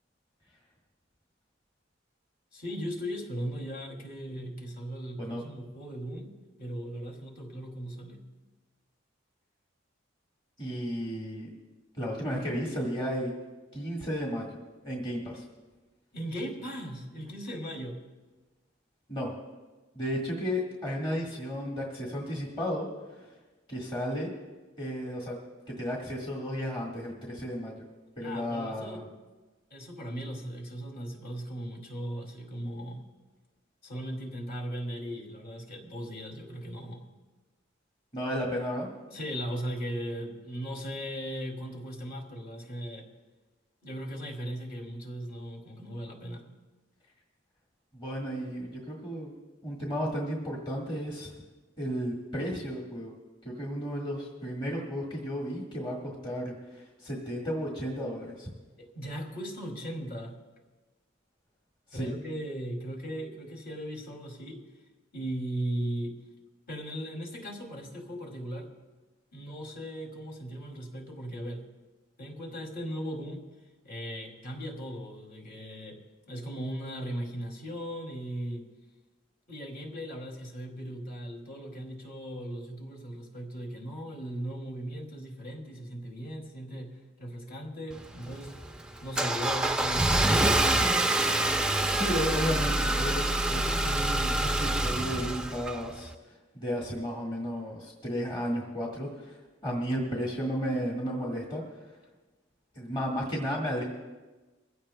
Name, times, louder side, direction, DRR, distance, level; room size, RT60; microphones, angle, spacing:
voice 1, 2.5-8.2 16.1-18.0 28.2-29.1 29.7-33.1 33.8-37.0 39.1-43.1 43.8-46.5 58.8-60.4 61.9-64.6 65.1-66.2 66.7-68.7 69.3-71.7 72.2-73.5 73.8-78.7 79.5-88.5 89.0-91.0, equal, 50° left, 0 dB, 2.5 m, -38 dB
voice 2, 10.6-11.5 11.9-13.3 13.7-15.4 19.1-19.3 19.9-22.9 23.1-23.3 23.7-24.3 24.8-25.4 25.7-27.9 28.2-29.0 38.1-38.9 47.9-49.3 49.6-51.3 51.8-53.1 53.4-58.5 61.9-62.1 91.9-96.1 96.5-99.4 99.6-101.6 102.7-103.8, equal, 25° left, -2 dB, 1.7 m, -33 dB
Car / Engine starting, 87.9-96.1, right 2 dB, 5° right, 0.5 m, -26 dB
22.5 x 15.5 x 2.2 m, 1.2 s
head